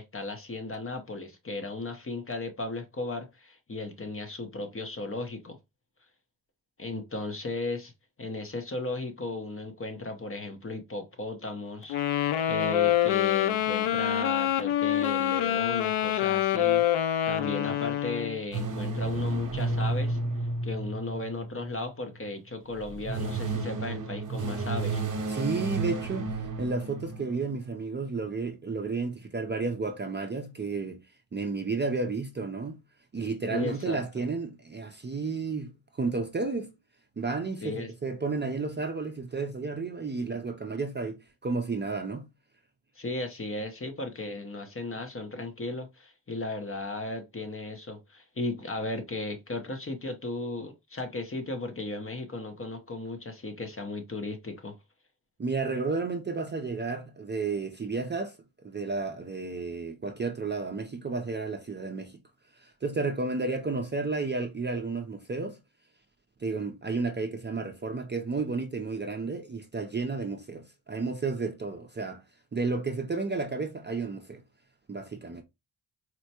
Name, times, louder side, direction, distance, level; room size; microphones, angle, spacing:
voice 1, 0.0-5.6 6.8-7.9 8.2-20.2 20.6-25.0 33.5-34.2 37.6-37.9 43.0-54.8, left 2 dB, 30° left, 0.8 m, -36 dB
Wind instrument woodwind instrument, 11.9-18.4, left 11 dB, 85° left, 0.5 m, -26 dB
sound 1, 18.5-21.9 22.8-27.6, right 2 dB, 40° right, 1.0 m, -32 dB
voice 2, 25.3-31.0 31.3-32.8 33.1-36.7 37.2-42.3 55.4-58.4 58.6-62.2 62.6-65.6 66.4-72.2 72.5-74.4 74.9-75.4, right 4 dB, 25° right, 0.5 m, -32 dB
4.3 x 2.1 x 2.8 m
cardioid pair, 70°, 47 cm